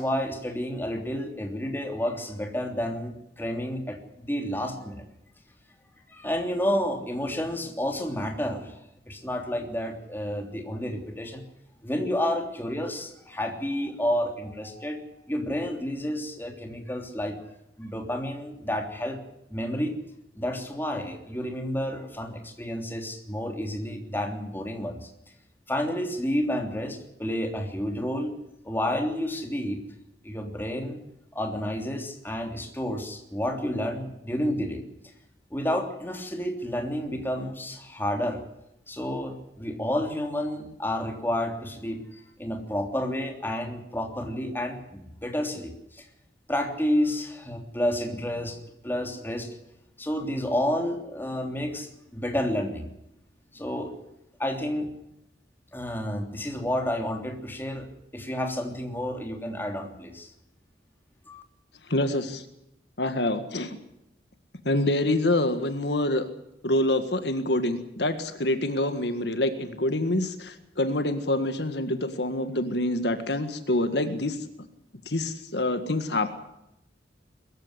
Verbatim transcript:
Why studying a little every day works better than cramming at the last minute. And you know, emotions also matter. It's not like that uh, the only repetition. When you are curious, happy, or interested, your brain releases uh, chemicals like dopamine that help memory. That's why you remember fun experiences more easily than boring ones. Finally, sleep and rest play a huge role. While you sleep, your brain organizes and stores what you learn during the day. Without enough sleep, learning becomes harder. So we all human are required to sleep in a proper way and properly and better sleep. Practice uh, plus interest plus rest. So these all uh, makes better learning. So I think uh, this is what I wanted to share. If you have something more, you can add on, please. Yes, yes, I have. And there is a one more role of uh, encoding. That's creating our memory. Like encoding means convert informations into the form of the brains that can store. Like this, these uh, things happen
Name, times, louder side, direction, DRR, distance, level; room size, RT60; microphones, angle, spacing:
voice 1, 0.0-5.0 6.1-8.8 9.1-11.4 11.8-17.4 17.8-19.2 19.5-20.0 20.3-25.1 25.7-28.3 28.6-29.8 30.2-31.0 31.3-34.8 35.5-38.4 38.9-42.0 42.4-46.0 46.5-48.6 48.8-49.5 50.0-52.9 53.5-53.9 54.4-54.9 55.7-60.3 61.3-61.4, left 1 dB, 10° left, 3 dB, 3.2 m, -30 dB
voice 2, 61.9-62.4 63.0-63.8 64.7-66.3 66.6-74.4 75.1-76.4, left 1 dB, 70° left, 9 dB, 1.9 m, -26 dB
22.5 x 14.5 x 9.9 m, 0.84 s
head